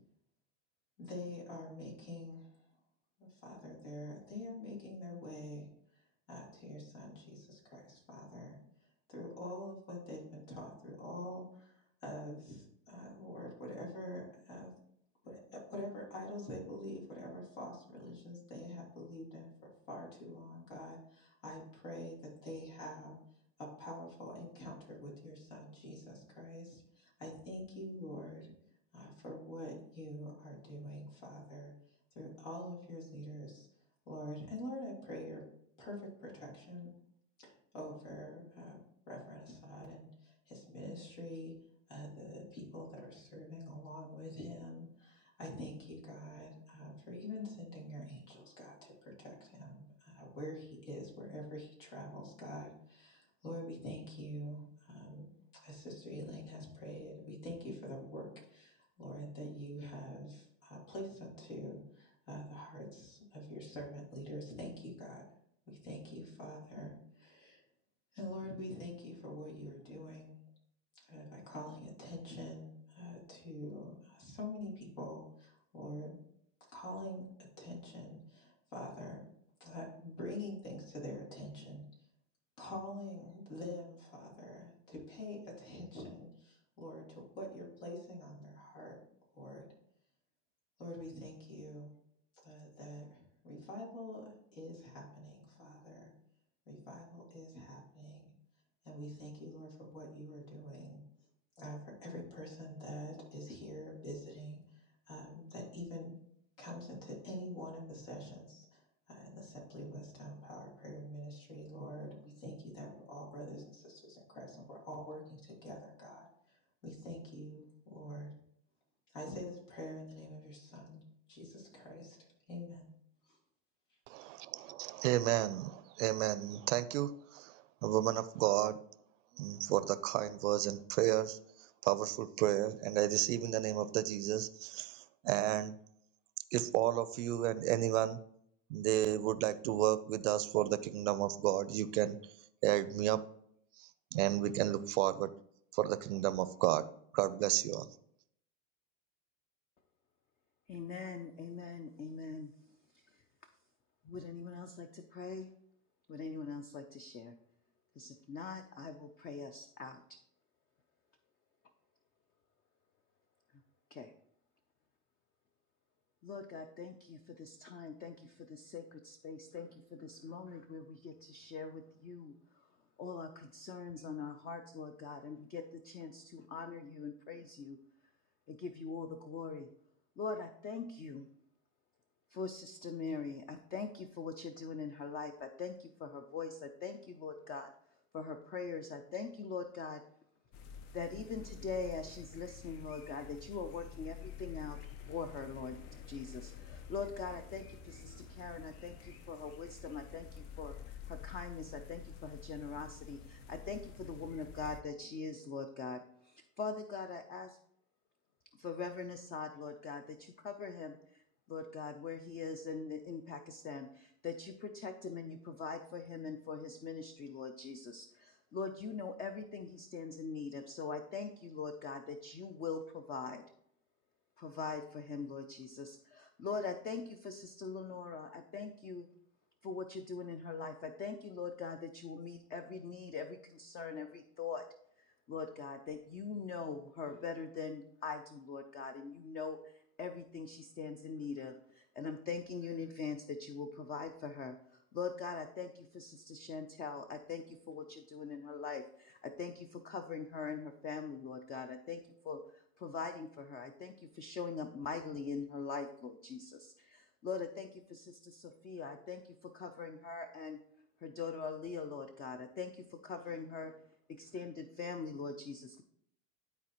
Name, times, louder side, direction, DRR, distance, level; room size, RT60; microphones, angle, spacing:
voice 1, 1.0-2.5 3.2-5.7 6.3-8.6 9.1-14.7 15.2-23.2 23.8-28.5 28.9-31.7 32.1-33.7 34.0-35.4 35.8-36.9 37.4-41.5 41.9-55.3 55.6-65.2 65.7-67.6 68.1-70.4 71.0-76.2 76.7-77.3 77.6-79.2 79.6-81.8 82.6-89.0 89.3-89.7 90.8-91.9 92.4-96.1 96.7-98.3 98.8-101.0 101.6-106.1 106.6-116.6 116.8-118.3 119.1-121.0 121.3-122.2 122.5-122.9 123.3-123.4, left 1 dB, 80° left, -3 dB, 3.3 m, -46 dB
voice 2, 124.1-127.5 127.8-128.8 129.4-131.4 131.8-135.7 136.5-138.2 138.7-142.2 142.6-143.2 144.1-145.3 145.7-146.8 147.1-147.9, right 14 dB, 80° right, 15 dB, 0.6 m, -32 dB
voice 3, 150.7-152.5 154.0-155.5 156.1-157.3 158.0-160.0 163.9-164.1 166.2-172.7 173.0-177.8 178.5-179.7 180.2-181.3 182.3-187.7 188.1-190.0 190.9-194.8 195.1-195.8 196.1-207.6 208.5-211.2 211.5-223.4 224.4-229.1 229.6-234.6 235.3-244.6 244.9-260.6 261.0-263.8 264.1-265.8, left 5 dB, 25° left, 8 dB, 0.4 m, -43 dB
sound 1, 190.5-204.8, left 8 dB, 60° left, 0.8 m, -49 dB
12.0 x 4.1 x 2.9 m, 0.68 s
supercardioid pair, 115°, 37 cm